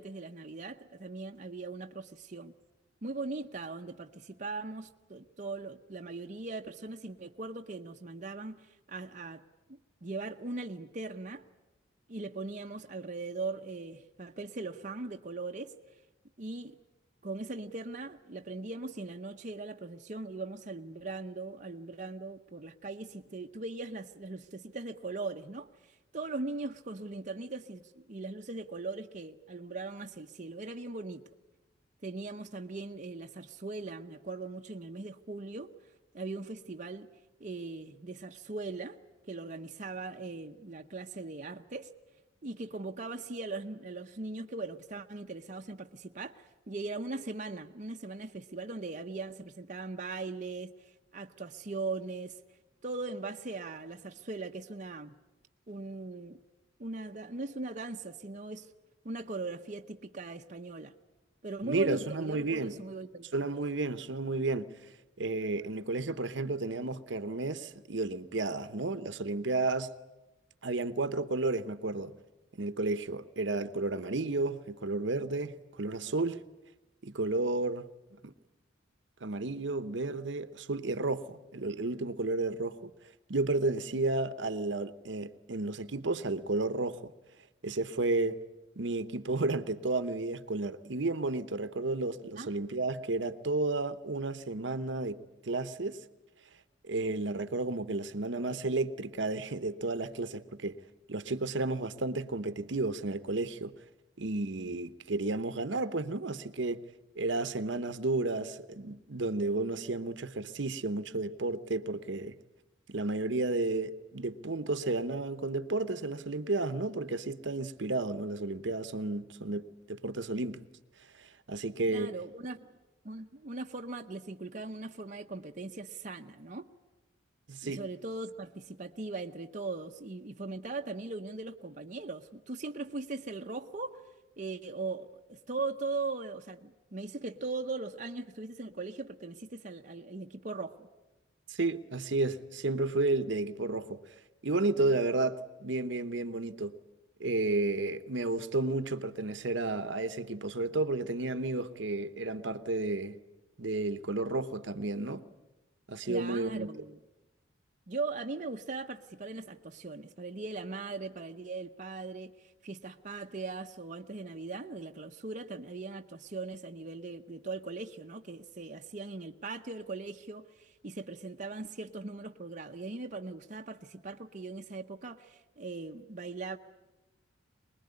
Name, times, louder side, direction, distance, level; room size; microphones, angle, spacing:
voice 1, 0.0-2.5 3.0-9.4 9.7-11.4 12.1-15.7 16.4-16.8 17.2-31.2 32.0-35.7 36.1-37.1 37.4-39.0 39.3-41.9 42.4-52.4 52.8-55.1 55.7-56.4 56.8-58.7 59.0-60.9 61.4-63.3 92.4-92.5 121.9-122.7 123.0-126.7 127.6-134.0 134.4-140.9 156.1-157.0 157.9-176.6, right 3 dB, 40° right, 0.8 m, -40 dB
voice 2, 61.6-62.8 63.3-64.7 65.2-69.9 70.6-72.1 72.6-76.4 77.0-77.9 78.2-78.3 79.2-82.9 83.3-87.1 87.6-88.4 88.8-96.0 96.9-100.8 101.1-103.7 104.2-106.8 107.2-112.4 112.9-120.6 121.2-122.1 127.5-127.8 141.5-144.0 144.4-146.8 147.2-153.2 153.6-155.2 155.9-156.7, right 2 dB, 70° right, 0.9 m, -32 dB
23.5 x 20.5 x 9.6 m
head